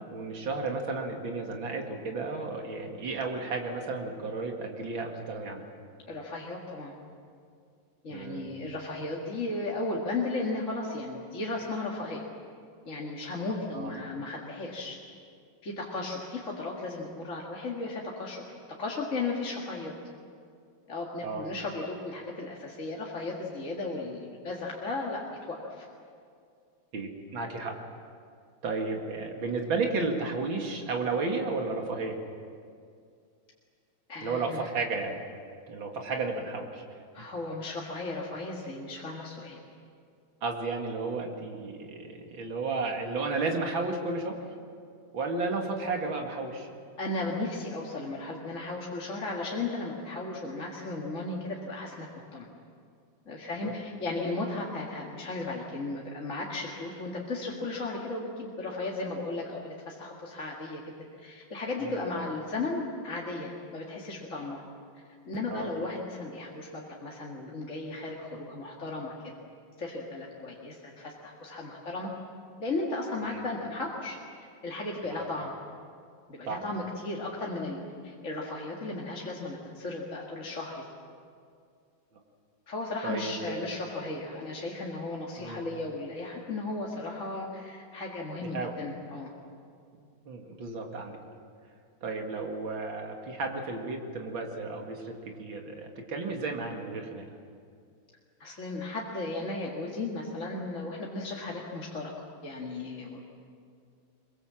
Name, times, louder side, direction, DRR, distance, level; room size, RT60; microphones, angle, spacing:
voice 1, 0.1-5.7 8.1-8.5 13.7-13.9 21.2-21.4 26.9-27.8 28.6-32.2 34.2-35.3 35.7-36.8 40.4-44.4 45.1-46.7 53.6-53.7 61.8-62.0 65.5-65.7 73.2-73.5 75.1-75.2 76.5-76.6 83.0-83.7 85.4-85.6 88.5-88.8 90.3-91.2 92.0-97.3, right 3 dB, 90° right, 2 dB, 2.8 m, -33 dB
voice 2, 6.1-6.9 8.0-12.3 12.9-15.0 15.6-18.5 18.8-19.9 20.9-25.9 34.1-34.7 37.1-39.6 47.0-52.5 53.3-64.6 65.3-69.1 69.8-72.1 72.6-75.5 76.3-80.9 82.7-89.3 98.4-102.1 102.4-103.2, left 2 dB, 40° left, -3 dB, 2.3 m, -35 dB
23.5 x 22.5 x 7.5 m, 2.3 s
omnidirectional pair, 2.1 m